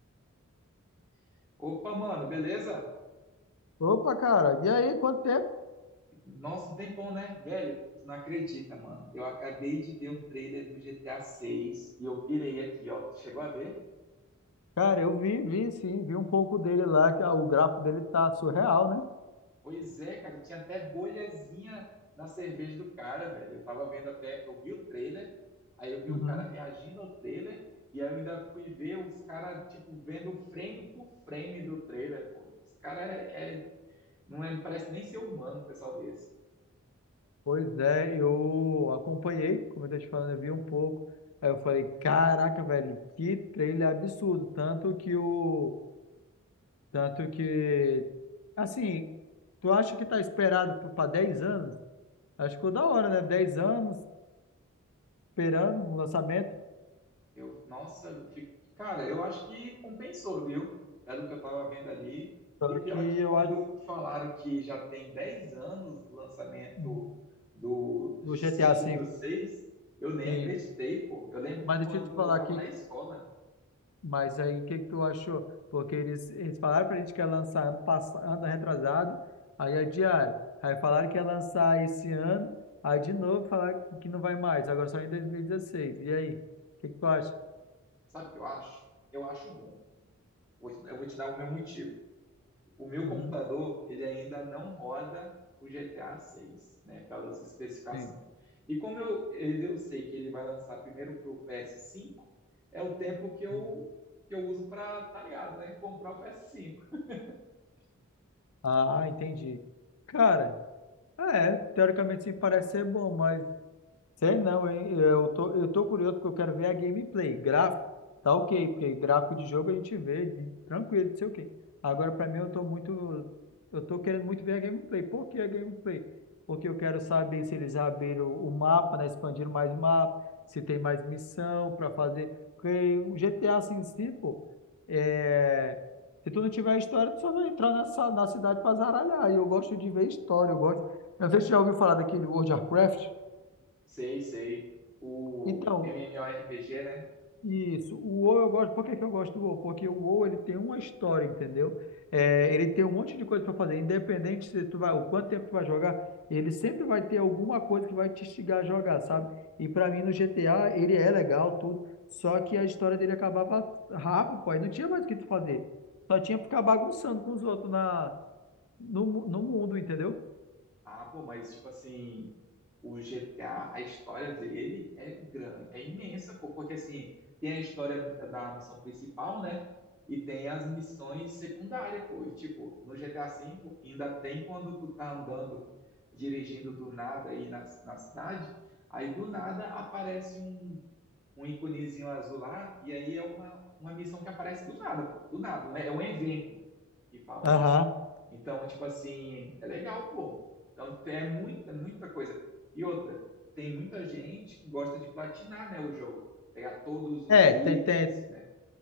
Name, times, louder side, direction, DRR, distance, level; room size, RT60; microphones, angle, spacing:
voice 1, 1.6-2.8 6.2-13.7 19.6-21.8 22.2-25.2 25.8-27.6 27.9-32.5 32.8-33.6 34.3-36.1 57.4-58.4 58.8-60.7 61.1-62.3 62.7-63.6 63.9-67.1 67.5-69.5 70.0-73.2 88.1-88.8 89.1-89.8 90.6-91.9 92.8-95.3 95.6-96.6 96.8-98.2 98.7-102.1 102.7-103.9 104.3-107.2 143.9-144.6 145.0-147.0 170.8-172.3 172.8-177.1 177.4-179.6 180.1-185.6 186.1-188.5 188.9-190.8 191.4-196.6 197.1-197.6 198.3-200.4 200.8-202.3 202.7-203.2 203.6-206.2 206.5-208.4, left 1 dB, 5° right, -4 dB, 1.0 m, -39 dB
voice 2, 3.8-5.4 14.8-19.0 26.1-26.4 37.5-40.9 41.4-45.7 46.9-48.1 48.6-49.1 49.6-51.7 52.4-54.0 55.4-56.5 62.6-63.5 66.8-67.1 68.2-69.0 70.2-70.5 71.7-72.7 74.0-75.4 75.7-79.2 79.6-80.3 80.6-82.5 82.8-83.8 84.0-86.4 86.8-87.3 93.0-93.3 97.9-98.1 103.5-103.6 108.6-109.6 110.1-110.5 111.2-113.4 114.2-117.8 118.2-121.5 121.8-123.3 123.7-126.0 126.5-130.1 130.5-132.3 132.6-134.4 134.9-135.8 136.3-140.8 141.2-143.1 145.5-145.9 147.4-151.7 152.1-156.0 156.3-159.3 159.6-161.8 162.2-165.6 166.1-168.1 168.8-170.1 197.4-197.9 207.3-208.1, left 5 dB, 85° left, 11 dB, 0.6 m, -28 dB
8.7 x 5.4 x 4.7 m, 1.2 s
head